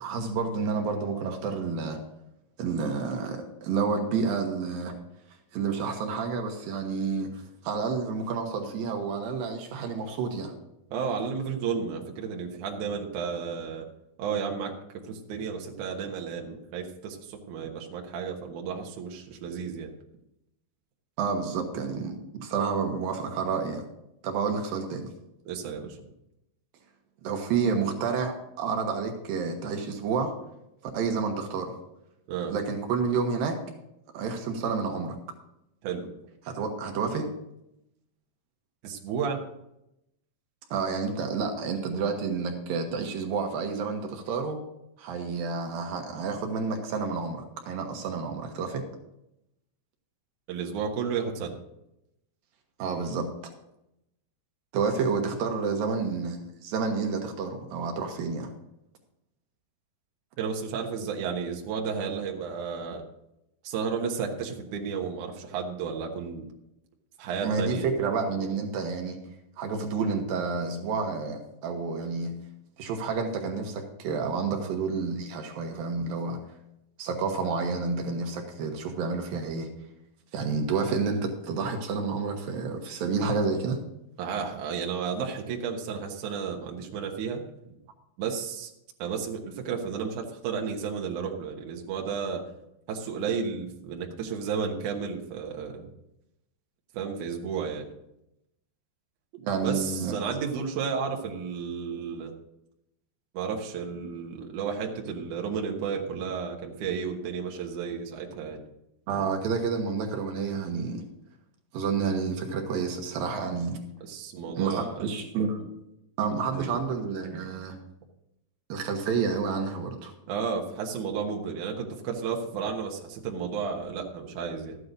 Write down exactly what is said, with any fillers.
حاسس برضو ان انا برضو ممكن اختار ال ال- اللي هو البيئة ال- اللي مش احسن حاجة، بس يعني على الاقل ممكن اوصل فيها وعلى الاقل اعيش في حالي مبسوط يعني. اه، على الاقل مفيش ظلم. فكره ان في حد دايما انت اه يا عم معاك فلوس الدنيا، بس انت دايما قلقان خايف تصحى الصبح ما يبقاش معاك حاجه، فالموضوع حاسه مش مش لذيذ يعني. اه بالظبط، يعني بصراحة بوافقك على الرأي يعني. طب اقول لك سؤال تاني. اسال يا باشا. لو في مخترع عرض عليك آه، تعيش اسبوع في اي زمن تختاره، اه، لكن كل يوم هناك هيخصم سنة من عمرك، حلو. هتو... هتوافق؟ اسبوع. اه يعني انت، لا انت دلوقتي انك تعيش اسبوع في اي زمن انت تختاره هي... ه- هياخد منك سنة من عمرك، هينقص سنة من عمرك، توافق؟ الاسبوع كله ياخد سنه. اه بالظبط. توافق وتختار زمن، زمن ايه اللي هتختاره او هتروح فين يعني؟ انا بس مش عارف ازاي يعني الاسبوع ده هل هيبقى، اصل انا هروح لسه هكتشف الدنيا وما اعرفش حد، ولا اكون في حياه ما هي دي تانية. فكرة بقى من ان انت يعني حاجة فضول، انت اسبوع آه، او يعني تشوف حاجة انت كان نفسك آه، او عندك فضول ليها شوية، فاهم؟ اللي هو ثقافة معينة انت كان نفسك تشوف بيعملوا فيها ايه. يعني توافق ان انت تضحي بسنة من عمرك في, في سبيل حاجة زي كده؟ آه، يعني انا اضحي كيكه، بس انا حاسس ان انا ما عنديش مانع فيها. بس بس الفكره في ان انا مش عارف اختار انهي زمن اللي اروح له. يعني الاسبوع ده حاسه قليل في انك تكتشف زمن كامل في، فاهم، في اسبوع يعني. بس يعني انا عندي فضول شويه اعرف ال ما اعرفش ال- اللي هو حته الرومان امباير كلها كان فيها ايه والدنيا ماشيه ازاي ساعتها يعني. آه كده كده المملكة الرومانية يعني أظن يعني فكرة كويسة الصراحة يعني. بس موضوع. محدش آه، محدش عنده ال- آه، الخلفية أوي عنها برضه. اه، حاسس الموضوع مبهر يعني. انا كنت فكرت في الاول في الفراعنه، بس حسيت الموضوع لا، مش عايز يعني.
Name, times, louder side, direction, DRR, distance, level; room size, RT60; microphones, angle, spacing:
voice 1, 0.0-2.0 2.6-4.9 5.5-10.5 21.2-23.9 24.2-25.1 27.2-30.3 30.9-31.7 32.5-33.6 34.1-35.2 36.4-37.3 40.7-44.6 45.0-48.9 52.8-53.3 54.7-58.5 67.4-69.2 69.6-72.3 72.8-76.4 77.0-79.7 80.3-83.8 99.3-100.1 109.1-111.1 111.7-113.8 114.6-115.6 116.2-117.8 118.7-120.1, right 5 dB, 70° right, 3 dB, 2.2 m, -29 dB
voice 2, 10.9-13.9 14.2-14.7 15.0-19.9 25.5-26.0 32.3-32.5 35.8-36.1 38.8-39.4 50.5-51.6 60.4-63.0 63.6-66.5 67.2-68.0 84.2-87.7 88.2-88.7 89.0-92.4 92.9-95.9 96.9-97.9 99.6-102.3 103.3-108.6 114.0-115.0 116.5-116.7 120.3-124.8, right 6 dB, 90° right, 1 dB, 1.7 m, -32 dB
13.0 x 9.6 x 4.0 m, 0.85 s
omnidirectional pair, 5.6 m